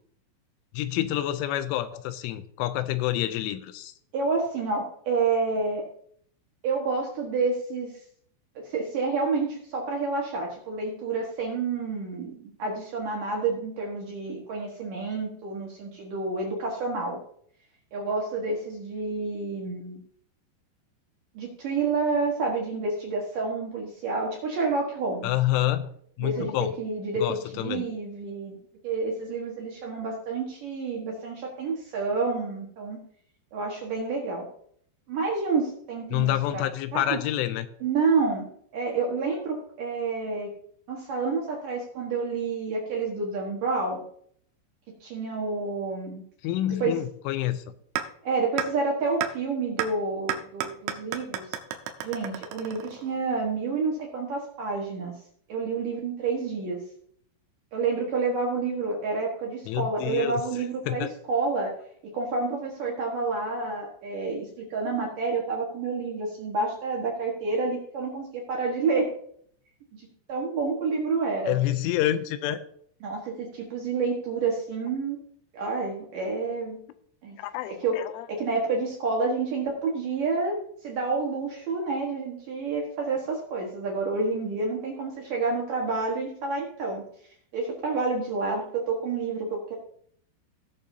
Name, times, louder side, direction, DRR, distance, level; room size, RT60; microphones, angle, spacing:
voice 1, 0.7-3.9 25.2-25.9 26.2-26.7 27.2-27.9 36.1-37.7 46.4-47.6 59.7-60.4 60.9-61.1 71.5-72.6 77.4-78.3, left 13 dB, 85° left, 12 dB, 3.0 m, -28 dB
voice 2, 4.1-5.8 6.6-7.9 8.6-17.2 17.9-20.0 21.3-25.3 26.2-28.6 28.8-33.0 33.5-34.5 35.1-36.6 36.9-37.2 37.8-38.5 38.7-40.5 40.9-44.0 44.9-46.2 46.7-46.9 48.2-51.6 52.0-55.1 55.5-56.8 57.7-61.7 62.0-69.1 69.9-70.0 70.3-71.6 73.0-75.2 75.5-76.8 77.2-77.4 77.7-78.0 78.3-80.6 80.8-87.1 87.5-89.7, right 4 dB, 60° right, -2 dB, 2.4 m, -29 dB
sound 1, 48.0-48.1 48.6-48.7 49.2-49.3 49.8-49.9 50.3-53.2, right 10 dB, 85° right, 3.2 m, -31 dB
17.5 x 6.6 x 2.7 m, 0.63 s
omnidirectional pair, 5.7 m